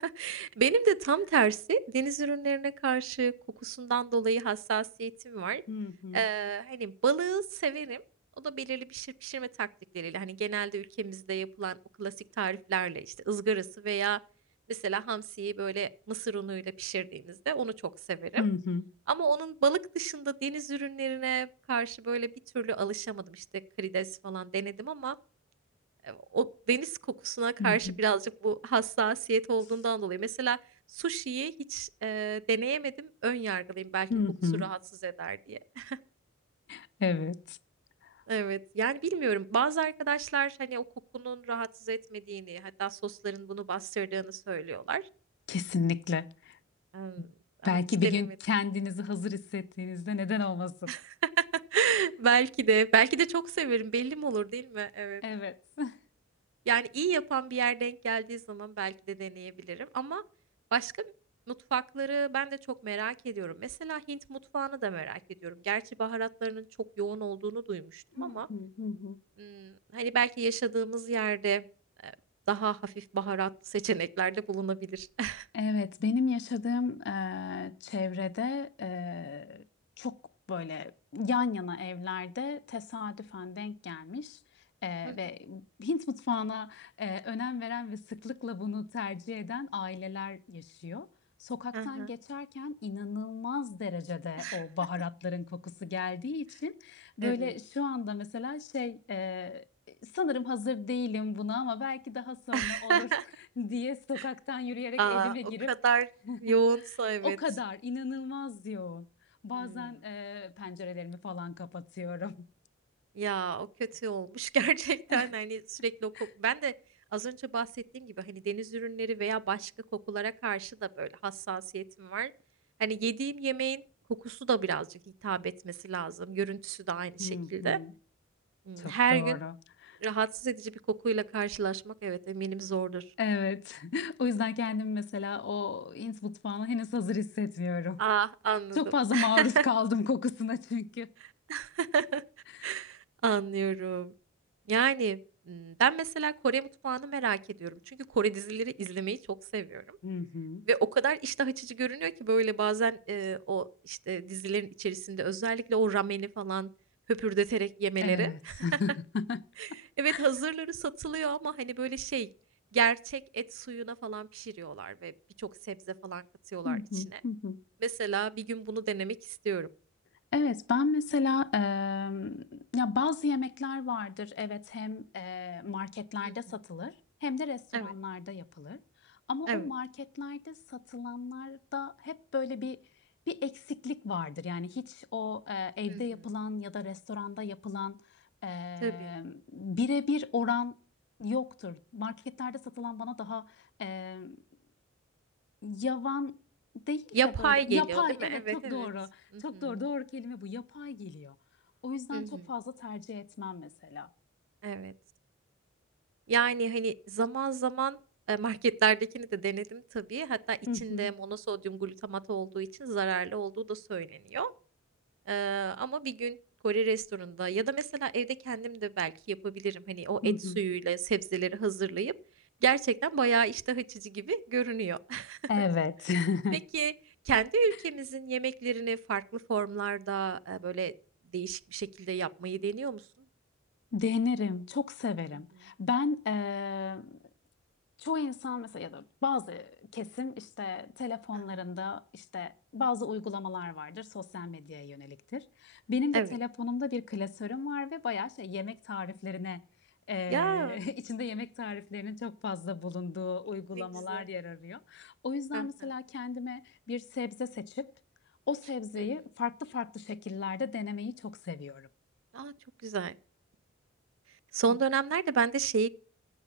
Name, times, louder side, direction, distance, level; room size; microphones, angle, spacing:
voice 1, 0.0-3.3 3.6-5.6 6.1-8.0 8.4-9.7 9.9-14.2 14.7-17.7 18.1-18.4 19.1-23.4 23.8-25.2 26.0-27.0 27.2-30.6 30.9-34.1 34.6-34.8 35.0-36.0 38.3-40.9 41.1-45.0 46.9-47.3 48.0-48.2 50.9-51.0 51.4-51.5 51.7-55.2 56.7-60.2 60.7-61.1 61.5-66.7 67.0-68.5 69.4-71.7 72.0-72.1 72.5-75.5 85.0-85.2 91.7-92.1 94.4-94.6 97.2-97.5 102.5-103.2 104.2-104.3 105.0-106.1 106.4-107.4 109.6-109.9 113.2-116.7 117.1-117.7 117.9-119.7 120.1-122.3 122.8-123.8 124.1-127.8 128.7-129.4 130.0-133.0 138.0-138.8 139.1-139.7 141.5-142.2 142.6-144.1 144.7-145.2 145.5-147.8 148.1-149.2 149.5-150.0 150.7-156.7 157.1-158.3 159.6-159.7 160.0-162.3 162.7-165.1 165.4-166.2 166.5-166.8 167.1-167.2 167.8-169.2 169.4-169.7 176.2-176.4 177.7-177.9 179.5-179.7 185.9-186.0 188.8-189.1 197.1-198.9 199.3-199.8 202.1-202.4 204.6-204.9 206.3-208.0 208.3-214.5 215.3-216.4 216.6-222.1 222.6-225.4 226.7-226.9 227.3-230.9 231.3-233.0 241.3-241.6 246.1-246.3 250.3-250.8 253.7-254.2 255.5-255.7 259.0-259.1 262.3-262.5 262.8-263.2 264.5-265.9, right 6 dB, 75° right, 0.4 m, -30 dB
voice 2, 5.7-6.2 18.4-18.8 27.6-28.0 34.1-34.7 36.7-37.6 38.0-38.1 45.5-46.6 47.2-47.3 47.6-50.9 55.2-56.0 68.2-69.2 75.5-79.6 80.0-80.2 80.5-84.4 84.8-91.1 91.4-99.6 100.0-103.1 103.6-105.7 106.3-106.4 107.2-109.1 109.4-112.4 115.1-115.3 116.2-116.3 127.2-127.9 128.8-129.5 129.8-130.0 133.2-138.0 138.8-141.1 150.0-150.6 158.0-159.4 159.7-159.8 160.1-160.2 166.6-167.6 170.3-176.9 177.2-178.8 179.3-182.8 183.3-188.0 188.4-190.8 191.2-193.5 193.8-194.4 195.6-196.4 196.9-199.1 199.4-201.4 201.8-204.1 210.7-211.1 220.2-220.6 225.5-226.6 233.9-237.2 238.0-249.6 250.1-257.9 258.5-261.9 264.7-264.8, left 5 dB, 60° left, 0.5 m, -33 dB
8.1 x 7.1 x 8.1 m
head